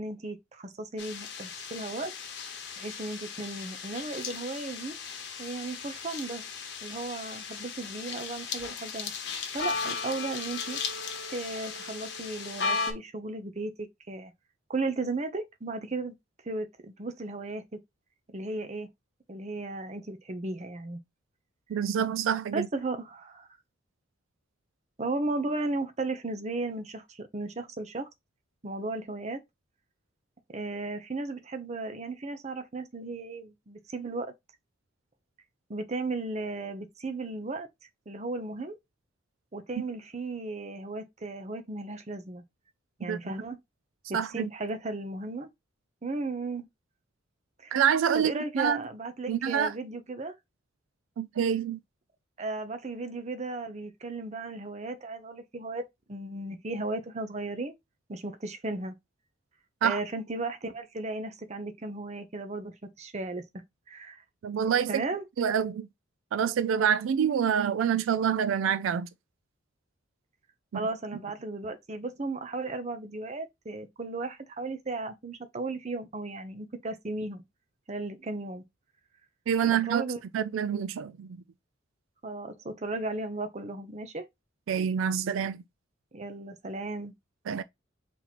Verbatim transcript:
ان انتي تخصصي في الهواء بحيث ان انتي تنميها. انما اذا الهواية دي يعني فور فن بس اللي هو هتبسط بيها او بعمل حاجة بحبها، فلا الاولى ان انتي تخلصي اللي وراكي، شغلك، بيتك، كل التزاماتك، وبعد كده تبصي لهواياتك اللي هي ايه اللي هي انتي بتحبيها يعني. بالظبط صح بس جدا. ف... فهو الموضوع يعني مختلف نسبيا من شخص من شخص لشخص. موضوع الهوايات آه، في ناس بتحب، يعني في ناس أعرف ناس اللي هي ايه بتسيب الوقت، بتعمل آه، بتسيب الوقت اللي هو المهم وتعمل فيه هوايات هوايات ملهاش لازمة، يعني بالظبط فاهمة، صح بتسيب جدا. حاجاتها المهمة. امم انا عايزه اقول طب ايه لك رأيك انها ابعتلك انها فيديو كده اوكي ابعتلك فيديو كده بيتكلم بقى عن الهوايات. عايز اقولك في هوايات ان في هوايات واحنا صغيرين مش مكتشفينها. آه، صح. فانتي بقى احتمال تلاقي نفسك عندك كام هواية كده برضه مش مكتشفاها لسه. طب والله فكره تمام حلوه قوي. خلاص يبقى ابعتيلي و... وانا ان شاء الله هتابع معاك على طول. خلاص انا بعتلك دلوقتي. بص هم حوالي اربع فيديوهات، آه، كل واحد حوالي ساعة، فمش هتطولي فيهم او يعني ممكن تقسميهم خلال كام يوم. ايوه وانا هحاول هبعتهم لك استفاد منهم ان شاء الله. خلاص وتفرجي عليهم بقى كلهم. ماشي، اوكي مع السلامه. يلا سلام. سلام.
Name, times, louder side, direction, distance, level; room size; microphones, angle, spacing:
voice 1, 0.0-2.1 2.8-4.9 5.4-6.4 6.8-9.1 9.5-10.8 11.3-14.3 14.7-16.1 16.4-17.6 18.3-18.9 19.3-21.0 22.5-23.5 25.0-28.1 28.6-29.4 30.5-34.3 35.7-37.7 38.1-38.8 39.5-42.4 43.0-43.6 44.1-45.5 46.0-46.7 47.6-47.8 48.1-50.3 52.4-57.7 58.1-58.9 59.8-63.4 63.9-64.2 64.9-65.2 70.7-77.4 77.9-78.6 79.6-80.2 82.2-84.3 86.1-87.1, right 2 dB, 35° right, 0.7 m, -35 dB
sound 1, 1.0-12.9, left 5 dB, 60° left, 1.1 m, -36 dB
voice 2, 21.7-22.7 43.1-43.2 44.1-44.5 47.7-48.8 49.3-49.7 51.2-51.8 59.8-60.0 64.4-65.0 65.4-65.9 66.3-69.1 70.7-70.8 79.5-80.0 80.3-81.4 84.7-85.6 87.5-87.6, right 8 dB, 85° right, 0.3 m, -27 dB
4.3 x 3.0 x 4.1 m
head